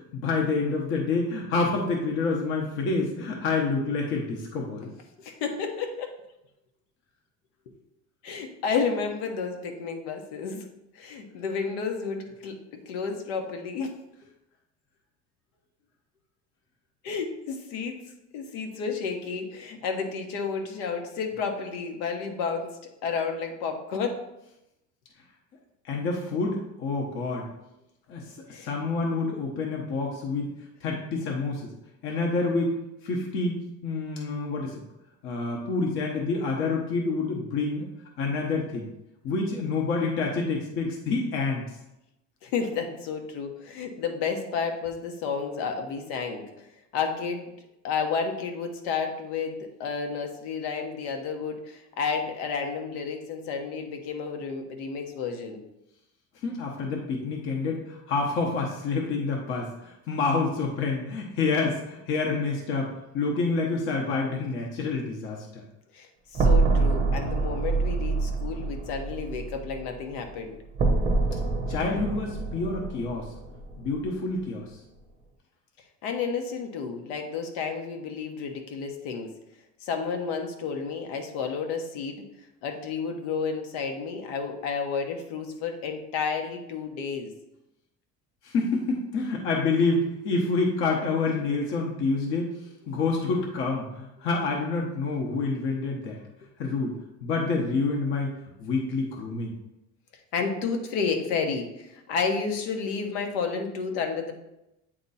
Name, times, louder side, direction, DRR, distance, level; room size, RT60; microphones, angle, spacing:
voice 1, 0.1-4.9 25.8-27.4 28.1-28.2 28.5-30.5 30.8-31.7 32.0-32.8 33.0-34.8 35.2-37.9 38.2-38.9 39.2-41.6 56.4-65.6 71.7-73.3 73.8-74.6 88.4-92.5 92.9-96.2 96.6-98.3 98.6-99.5, left 3 dB, 40° left, -1 dB, 0.9 m, -28 dB
voice 2, 5.2-6.1 8.2-10.7 10.9-13.9 17.0-18.0 18.3-22.7 23.0-24.2 28.5-28.7 42.4-46.7 46.9-47.5 47.8-55.6 65.9-70.6 76.0-79.3 79.8-82.3 82.6-87.3 96.4-96.5 100.3-104.3, left 5 dB, 80° left, 5 dB, 1.1 m, -31 dB
sound 1, 66.3-70.4 70.7-74.1, right 3 dB, 20° right, 0.7 m, -26 dB
8.6 x 2.9 x 4.1 m, 0.89 s
cardioid pair, 180°, 31 cm